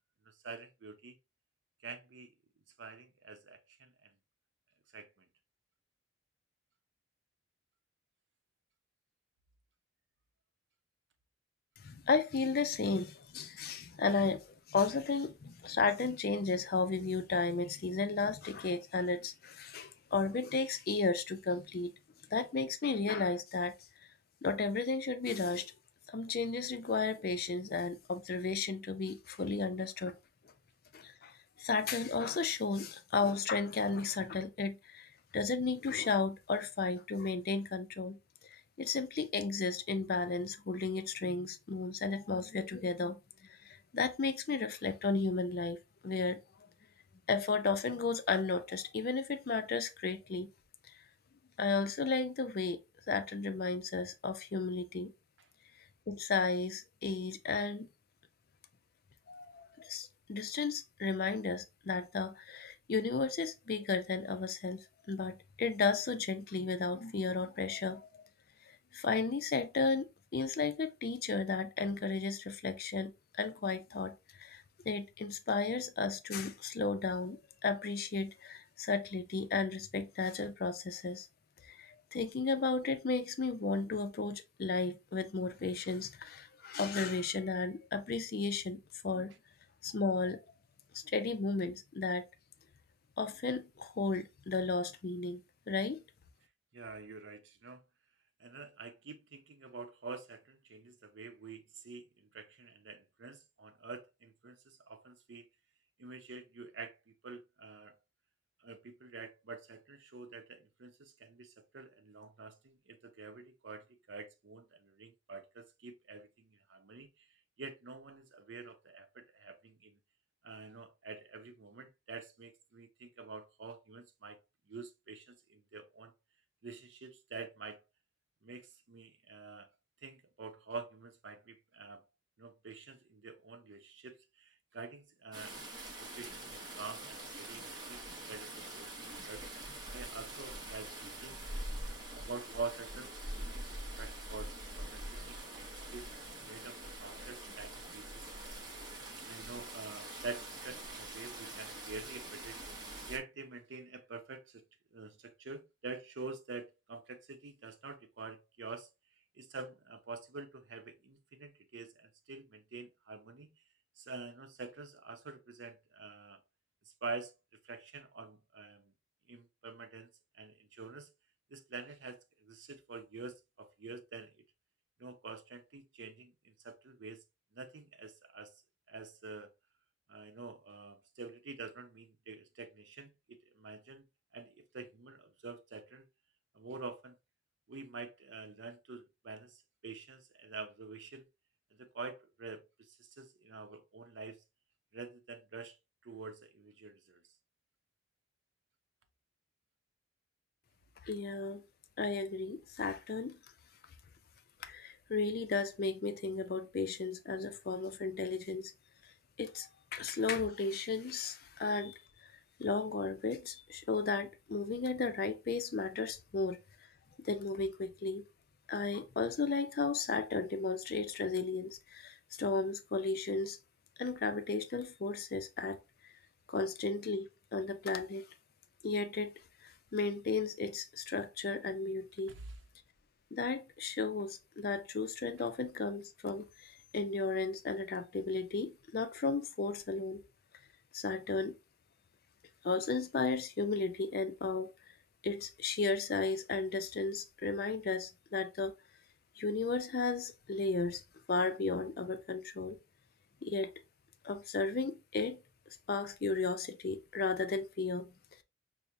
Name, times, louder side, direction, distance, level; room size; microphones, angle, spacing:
voice 1, 0.3-1.2 1.8-2.3 2.8-4.1 4.9-5.2 96.7-97.8 98.4-105.5 106.0-107.0 107.2-108.0 108.6-117.1 117.6-120.0 120.4-124.4 124.7-126.1 126.6-127.8 128.4-129.7 130.0-132.0 132.4-135.6 136.0-139.5 139.9-141.4 142.1-146.1 146.4-148.2 149.2-152.6 153.0-154.6 154.9-158.9 159.3-163.5 164.0-166.4 167.0-167.3 167.6-168.9 169.3-170.1 170.4-171.1 171.5-174.3 175.0-177.2 177.5-178.5 178.9-179.5 180.1-184.0 184.3-186.0 186.5-187.2 187.7-191.2 191.7-194.4 194.9-195.8 196.0-197.2 232.3-232.5, right 4 dB, 85° right, 0.6 m, -47 dB
voice 2, 11.8-21.9 22.3-23.7 24.4-25.7 26.1-30.2 30.9-31.3 31.6-35.1 35.3-38.2 38.5-45.8 46.0-46.4 47.3-50.5 51.6-52.8 53.1-55.1 56.1-57.9 59.3-68.1 68.9-81.3 81.7-89.3 89.8-90.4 90.9-92.3 93.2-96.0 201.0-201.6 202.0-203.4 204.6-208.7 209.4-212.0 212.6-216.6 217.2-218.3 218.7-223.6 224.0-225.8 226.5-228.2 228.8-229.3 229.6-232.3 233.3-240.2 240.9-241.6 242.6-244.7 245.2-248.7 249.4-251.0 251.3-252.8 253.4-253.7 254.2-255.4 255.9-258.1, left 4 dB, 55° left, 0.4 m, -34 dB
sound 1, 135.3-153.2, right 1 dB, 20° right, 0.7 m, -44 dB
5.8 x 2.1 x 2.5 m
head